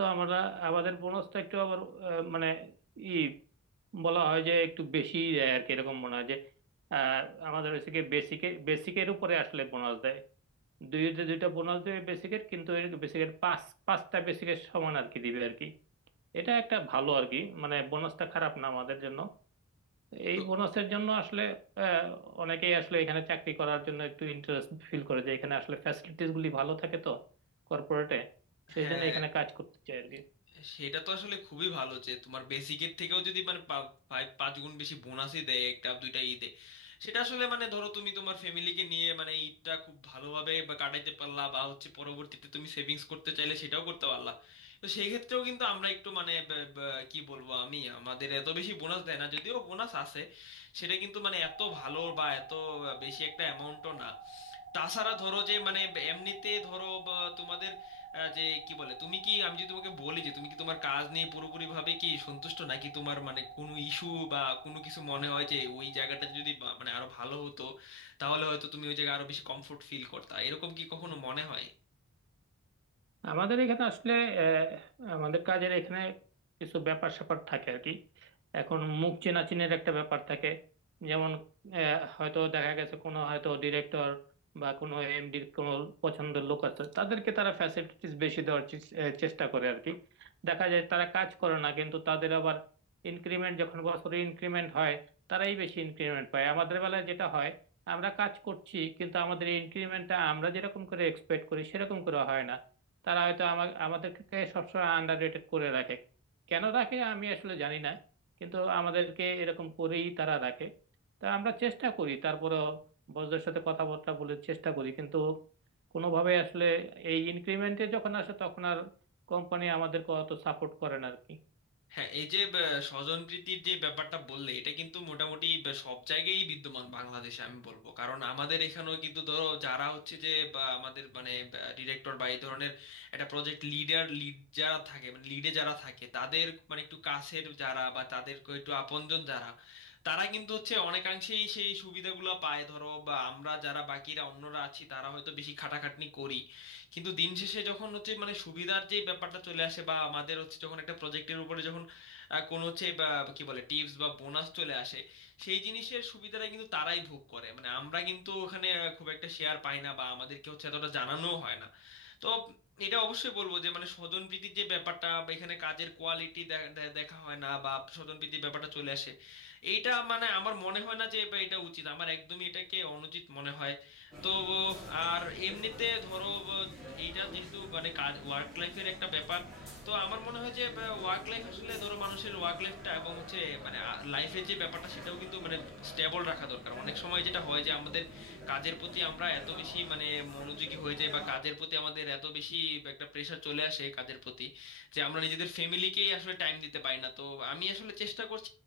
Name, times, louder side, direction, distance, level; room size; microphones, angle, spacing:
voice 1, 0.0-2.7 3.0-3.3 3.9-6.4 6.9-10.2 10.8-15.7 16.3-19.3 20.1-27.2 27.7-28.3 28.8-29.5 29.9-30.2 73.2-76.1 76.6-78.0 78.5-80.6 81.0-84.2 84.5-90.0 90.2-92.6 93.0-95.0 95.3-97.5 97.9-102.6 103.0-106.0 106.5-108.0 108.4-110.7 111.2-112.8 113.1-115.4 115.9-118.9 119.3-121.4, right 6 dB, 55° right, 0.4 m, -32 dB
voice 2, 28.7-29.2 30.5-42.3 42.5-71.7 121.9-162.4 162.8-198.5, left 6 dB, 65° left, 0.5 m, -36 dB
sound 1, 51.4-66.5, right 4 dB, 40° left, 2.0 m, -48 dB
sound 2, 174.1-191.4, equal, ahead, 0.9 m, -48 dB
3.3 x 2.6 x 3.5 m
head